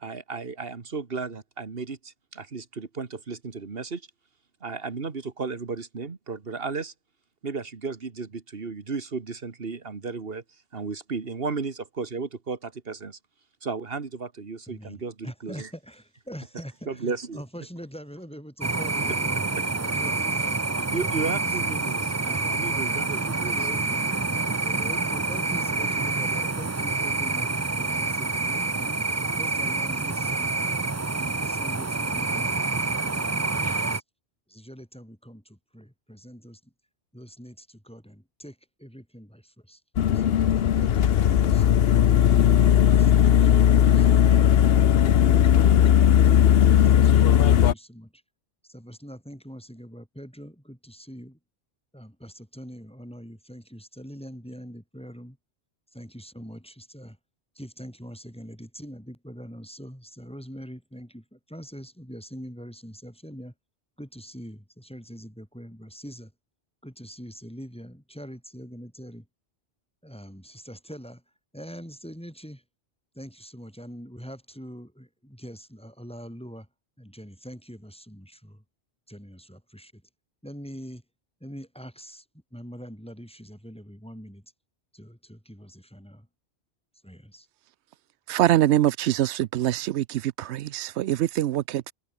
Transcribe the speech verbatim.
I, I, I am so glad that I made it at least to the point of listening to the message. I, I may not be able to call everybody's name, but Brother Alice, maybe I should just give this bit to you. You do it so decently and very well and with speed. In one minute, of course, you're able to call thirty persons. So I will hand it over to you so you can just do the closing. God bless you. Unfortunately, I will not be able to call you. You have two minutes. I need to gather the grace. Thank you so much, brother. Thank you for being here. It's usually time we come to pray, present those those needs to God, and take everything by force. Thank you so much. Stavasna, thank you once again, Brother Pedro. Good to see you. Um, Pastor Tony, we honor you. Thank you. Sister Lillian behind the prayer room. Thank you so much. Sister Gift, thank you once again. Lady Tina, big brother, and also Sister Rosemary, thank you. Francis, we'll be singing very soon. Sister Femia, good to see you. Sister Charity Zibekwe, Brother Caesar, good to see you. Sister Olivia, Charity, Oganeteri, um, Sister Stella, and Sister Nyuchi, thank you so much. And we have two guests, Ola Lua and Jenny. Thank you ever so much for joining us. We appreciate it. Let me let me ask my mother and Lord if she's available in one minute to, to give us the final prayers. Father, in the name of Jesus, we bless you. We give you praise for everything worked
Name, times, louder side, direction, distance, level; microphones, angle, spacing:
voice 1, 0.0-4.0 4.6-6.9 7.4-10.4 10.7-13.2 13.6-15.7 16.9-17.4 19.6-19.7 20.8-23.7, right 4 dB, 60° right, 1.9 m, -34 dB
voice 2, 14.7-17.1 17.3-19.5 19.8-20.9 21.2-23.0 23.5-24.1 24.6-29.0 29.3-31.1 31.4-34.0 34.5-36.7 37.1-39.8 40.1-40.4 40.8-44.9 45.3-46.5 46.8-48.2 48.6-51.4 51.9-55.4 55.9-57.2 57.5-63.5 64.0-66.3 66.8-69.3 70.0-71.2 71.5-72.6 73.1-76.7 77.0-78.6 79.1-80.0 80.4-81.0 81.4-82.3 82.5-84.5 84.9-86.3 87.0-87.5, equal, 5° left, 6.3 m, -43 dB
sound 1, 18.6-34.0, right 3 dB, 20° right, 0.5 m, -27 dB
sound 2, 40.0-47.7, left 10 dB, 65° left, 0.9 m, -18 dB
voice 3, 88.3-91.9, right 13 dB, 90° right, 0.9 m, -24 dB
omnidirectional pair, 1.1 m